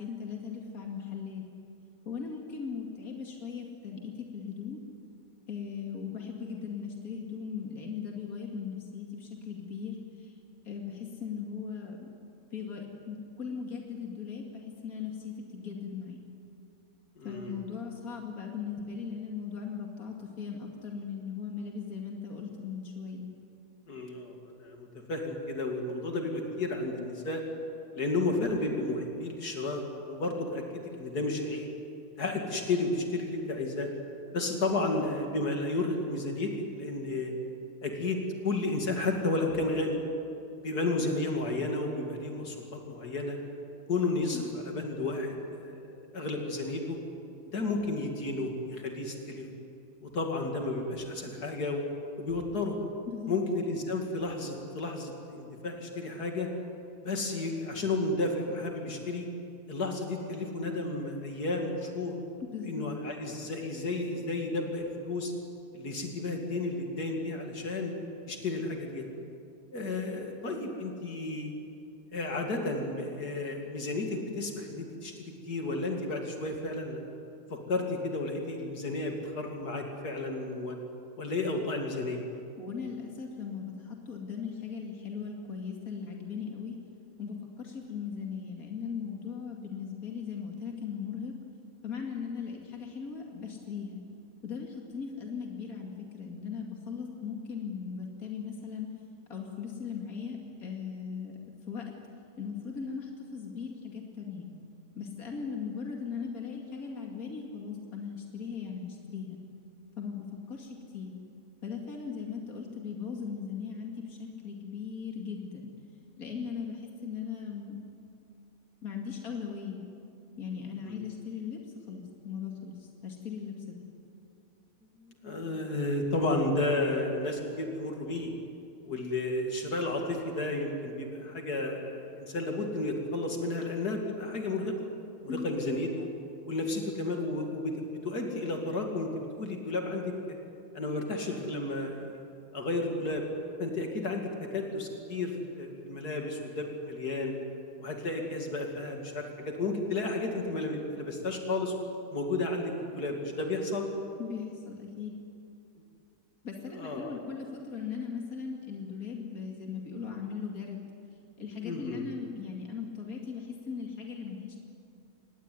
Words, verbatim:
ثلاثة ألف على المحلات. هو أنا ممكن متعبة شوية في تنقيتي في الهدوم، آه وبحب جدا إن أشتري هدوم لأن ده بيغير من نفسيتي بشكل كبير. آه بحس إن هو بيغير كل ما أجدد الدولاب بحس إن أنا نفسيتي بتتجدد معايا. فالموضوع صعب بقى بالنسبة لي لأن الموضوع أنا رابطاه عاطفيا أكتر من إن هو ملابس زي ما أنت قلت من شوية. إمم، آه، أنا متفهم كده، والموضوع ده بيبقى كتير عند النساء، لإن هُم فعلًا بيبقوا محبين للشراء، وبرضه بأكد لِك إن ده مش عيب، حقِّك تشتري وتشتري اللي أنتِ عايزاه، بس طبعًا بما لا يرهق ميزانيتِك، لإن أكيد كل إنسان حتى ولو كان غني بيبقى له ميزانية معيّنة وبيبقى ليه مصروفات معيّنة، كونه إنه يصرف على بند واحد أغلب ميزانيته ده ممكن يدينه، يخلّيه يستلف، وطبعًا ده ما بيبقاش أحسن حاجة و وبيوتّره. ممكن الإنسان في لحظة في لحظة اندفاع يشتري حاجة بس ي عشان هو مندفع وحابب يشتري، اللحظة دي تكلّفه ندم أيام وشهور، إنه عايز إزاي إزاي إزاي يدبّق الفلوس اللي يسِد بيها الدين اللي اتداين بيه علشان يشتري الحاجة ديّة. آآ طيب أنتِ آآ عادةً آآ ميزانيتِك بتسمح إن أنتِ تشتري كتير، والّا أنتِ بعد شوية فعلًا فكّرتِ كده ولقيتِ الميزانية بتخرّم معاكِ فعلًا، و والّا إيه أوضاع الميزانية؟ هو أنا للأسف لمّا باتحط قدّامي الحاجة الحلوة الكويسة اللي عاجباني أوي، ما بافكّرش في الميزانية، لإن الموضوع بالنسبة لي زي ما قُلت لك إنه مرهق، فمعنى إن أنا لقيت حاجة حلوة باشتريها، وده بيحطّني في أزمة كبيرة على فكرة، إن أنا باخلّص ممكن مرتبي مثلًا أو الفلوس اللي معايا آآ في وقت المفروض إن أنا أحتفظ بيه لحاجات تانية، بس أنا لمجرد إن أنا بالاقي الحاجة اللي عاجباني خلاص أنا هاشتريها يعني هاشتريها، فما بافكّرش كتير. فده فعلًا زي ما أنت قُلت بيبوّظ الميزانية عندي بشكل كبير جدًا، لإن أنا باحس إن أنا ما عنديش أولوية، يعني أنا عايزة أشتري اللبس خلاص الموضوع خلص، هاشتري اللبس ده. آآ طبعًا ده ناس كتير بيمرّوا بيه، وال الشراء العاطفي ده يمكن بيبقى حاجة الإنسان لابد إنه يتخلّص منها، لأنها بتبقى حاجة مرهقة، مرهقة لميزانيته ولنفسيته كمان، و وبت بتؤدي إلى تراكم. أنتِ بتقولي الدولاب عندِك أنا ما بارتاحش غير لمّا أغيّر الدولاب، فأنتِ أكيد عندِك تكدُّس كتير في الملابس ودولابِك مليان، وهتلاقي أكياس بقى فيها مش عارف حاجات، وممكن تلاقي حاجات أنتِ ما لب ما لبستيهاش خالص موجودة عندِك في الدولاب، مش ده بيحصل؟ بيحصل أكيد. بس أنا باحاول آه. كل فترة إن أنا مثلًا الدولاب زي ما بيقولوا أعمل له جَرد، الحاجات إمم، اللي أنا إمم. يعني أنا بطبيعتي باحس إن الحاجة اللي ما لهاش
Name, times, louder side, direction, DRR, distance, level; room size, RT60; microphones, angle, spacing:
voice 1, 0.0-1.4 2.1-4.8 5.5-10.3 10.6-12.1 12.5-16.2 17.2-23.3 44.3-44.4 53.1-53.4 62.5-62.9 82.6-86.7 87.2-91.3 91.8-94.0 94.4-98.9 99.3-101.3 101.7-101.8 102.4-104.5 105.0-109.4 110.0-111.1 111.6-115.7 116.2-117.8 118.8-119.8 120.4-123.8 135.3-135.5 154.2-155.1 156.4-160.8 161.4-164.6, left 6 dB, 65° left, 1 dB, 2.8 m, -38 dB
voice 2, 17.2-17.6 23.9-27.4 27.9-31.7 32.2-33.9 34.3-37.3 37.8-40.0 40.6-43.4 43.9-47.0 47.5-49.5 50.0-51.8 52.2-52.8 53.3-56.5 57.0-59.3 59.7-62.2 62.6-65.3 65.7-67.9 68.3-69.1 69.7-71.5 72.1-77.0 77.5-80.8 81.2-82.2 120.8-120.9 125.0-128.3 128.8-134.8 135.2-136.1 136.4-140.4 140.7-142.1 142.5-143.2 143.6-147.3 147.8-151.7 152.1-153.9 156.8-157.2 161.6-162.0, left 2 dB, 85° left, 2 dB, 3.1 m, -32 dB
25.0 x 20.0 x 9.4 m, 2.5 s
omnidirectional pair, 1.6 m